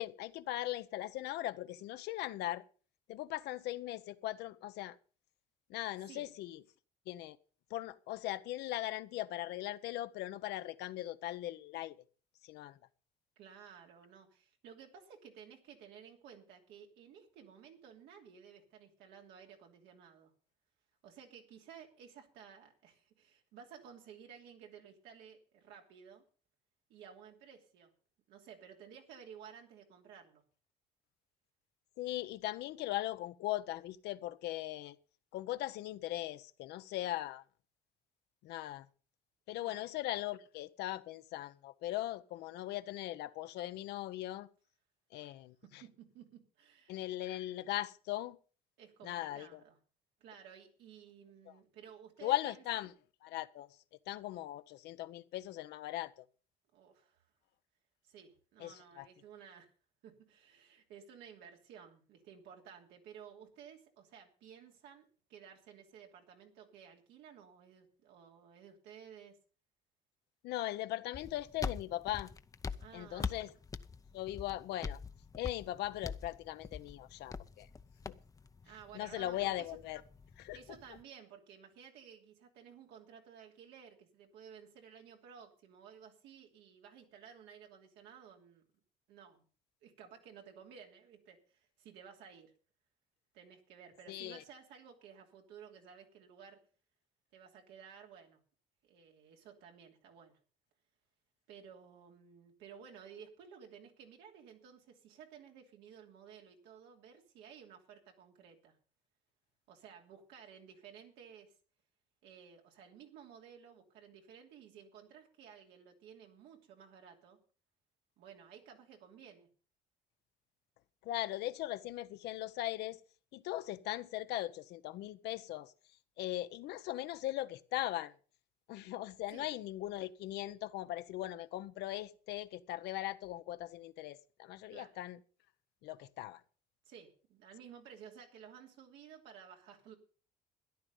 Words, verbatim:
eh, hay que pagar la instalación ahora, porque si no llega a andar, después pasan seis meses, cuatro, o sea, nada, no sí. sé si tiene, por, o sea, tiene la garantía para arreglártelo, pero no para recambio total del aire, si no anda. Claro, no. Lo que pasa es que tenés que tener en cuenta que en este momento nadie debe estar instalando aire acondicionado. O sea que quizá es hasta, vas a conseguir a alguien que te lo instale rápido y a buen precio. No sé, pero tendrías que averiguar antes de comprarlo. Sí, y también quiero algo con cuotas, ¿viste? Porque con cuotas sin interés, que no sea nada. Pero bueno, eso era algo que estaba pensando. Pero como no voy a tener el apoyo de mi novio eh, en el, en el gasto, es nada, digo. complicado. Claro, y, y mm, pero ustedes Igual no piensan, están baratos, están como ochocientos mil pesos el más barato. uf, sí, no, Es no, es bastante. una, es una inversión, ¿viste? Importante. Pero ustedes, o sea, ¿piensan quedarse en ese departamento que alquilan o es, o es de ustedes? No, el departamento este es de mi papá. Ah, Entonces, yo vivo, a- bueno, es de mi papá, pero es prácticamente mío ya, porque ah, no bueno, se lo no, voy a eso, devolver. eso también, porque imagínate que quizás tenés un contrato de alquiler que se te puede vencer el año próximo o algo así y vas a instalar un aire acondicionado. n- No, es capaz que no te conviene, ¿viste? Si te vas a ir, tenés que ver. Pero si no Sí, seas algo que es a futuro, que sabes que el lugar te vas a quedar, bueno, eh, eso también está bueno. Pero, mm, pero bueno, y después lo que tenés que mirar es entonces, si ya tenés definido el modelo y todo, ver si hay una oferta concreta. O sea, buscar en diferentes, eh, o sea, el mismo modelo, buscar en diferentes, y si encontrás que alguien lo tiene mucho más barato, bueno, ahí capaz que conviene. claro, de hecho recién me fijé en los aires y todos están cerca de ochocientos mil pesos. Eh, y más o menos es lo que estaban. O sea, no hay Sí, ninguno de quinientos como para decir, bueno, me compro este que está re barato con cuotas sin interés. La mayoría claro. están lo que estaban. Sí, al mismo precio, o sea que los han subido para bajar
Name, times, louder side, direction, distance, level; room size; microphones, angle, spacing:
voice 1, 0.0-2.6 3.1-5.0 5.7-6.6 7.1-7.4 7.7-11.9 12.4-12.8 32.0-35.0 35.3-37.4 38.4-38.9 39.5-44.5 45.1-45.8 46.9-48.4 49.0-49.6 51.5-51.6 52.2-52.9 53.2-53.7 54.1-56.2 58.6-59.1 70.4-72.3 72.9-73.5 74.1-75.0 75.3-77.7 78.1-78.2 78.9-80.0 80.4-80.6 94.1-94.4 121.0-123.0 123.3-125.7 126.2-128.1 128.7-135.2 135.8-136.4, left 15 dB, 85° left, 0.9 m, -39 dB
voice 2, 13.4-20.3 21.0-26.2 26.9-27.9 28.3-30.4 39.6-39.9 45.1-45.4 45.8-47.0 48.8-49.8 50.2-52.6 56.7-57.2 58.0-59.7 60.0-65.0 65.3-69.4 72.8-73.6 78.6-79.7 80.5-88.6 89.1-89.4 89.8-92.5 93.3-96.6 97.3-98.4 98.8-100.3 101.5-108.8 109.7-111.5 112.2-117.4 118.2-119.5 129.3-129.5 134.7-134.9 136.9-140.0, right 7 dB, 90° right, 2.9 m, -55 dB
sound 1, 71.1-81.0, left 5 dB, 20° left, 0.6 m, -44 dB
13.5 x 11.0 x 5.4 m
cardioid pair, 110°, 17 cm